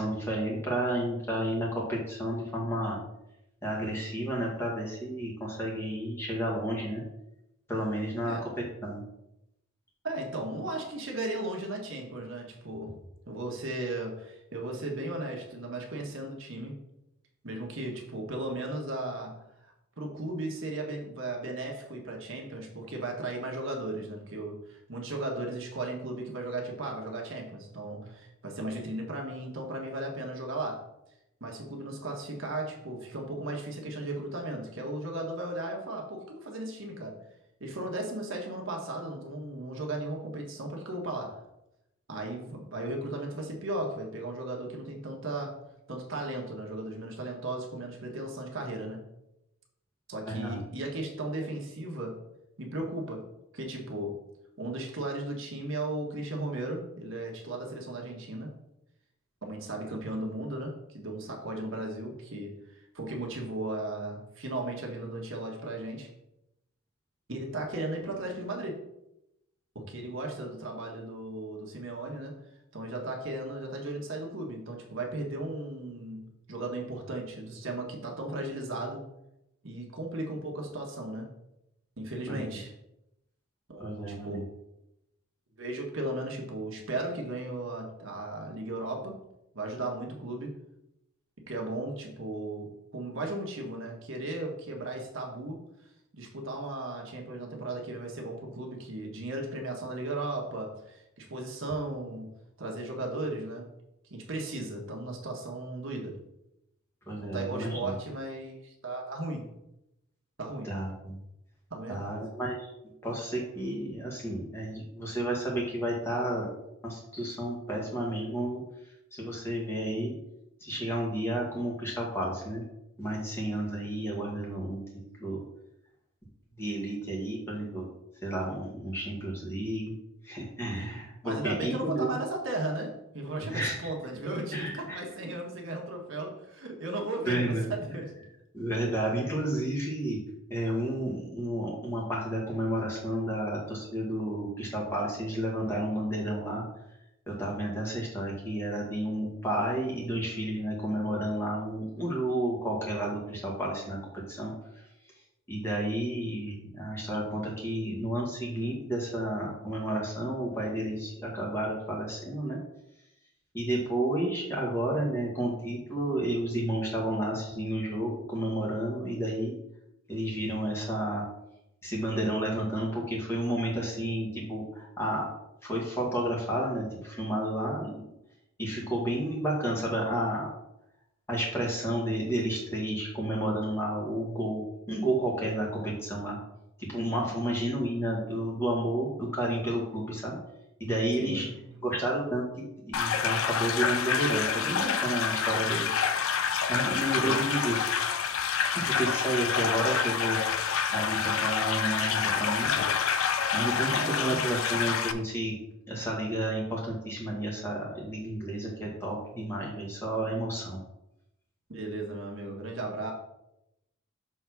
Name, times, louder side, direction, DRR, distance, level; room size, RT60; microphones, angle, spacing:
voice 1, 0.0-3.0 3.6-7.0 7.7-9.0 50.3-50.6 82.3-82.6 83.8-84.4 107.1-107.9 110.6-111.2 111.9-112.7 113.0-116.5 116.8-118.6 119.1-120.1 120.6-122.6 123.0-125.4 126.6-127.9 128.2-129.9 130.2-132.1 133.5-133.7 134.5-135.0 137.2-137.7 138.5-140.2 140.5-146.6 147.3-154.5 155.5-162.6 163.5-169.5 170.1-171.2 171.8-175.3 175.6-178.0 178.6-180.5 181.3-184.6 184.9-186.4 186.8-190.4 190.8-191.5 191.8-196.0 196.7-197.8 198.7-200.4 200.9-202.7 203.5-203.9 204.2-205.5 205.9-210.8, right 1 dB, 10° left, -3 dB, 1.7 m, -31 dB
voice 2, 8.2-8.6 10.0-12.9 13.3-16.8 17.4-30.9 31.4-37.1 37.6-41.4 42.1-45.6 45.9-49.0 50.1-52.2 52.6-53.2 53.5-54.1 54.6-58.5 59.4-66.1 67.3-68.8 69.7-72.4 72.7-79.0 79.6-81.3 82.0-82.7 83.7-84.5 85.6-89.2 89.5-90.6 91.5-95.6 96.1-102.3 102.6-103.7 104.1-106.1 107.2-109.6 110.4-110.8 111.7-112.2 130.7-130.8 131.2-138.1 187.2-187.4 191.2-191.8 197.1-197.5 203.9-204.4 211.7-213.1, right 2 dB, 65° right, 0 dB, 1.4 m, -36 dB
sound 1, 192.9-205.1, left 7 dB, 75° left, 0.5 m, -28 dB
6.2 x 3.5 x 6.1 m, 0.85 s
head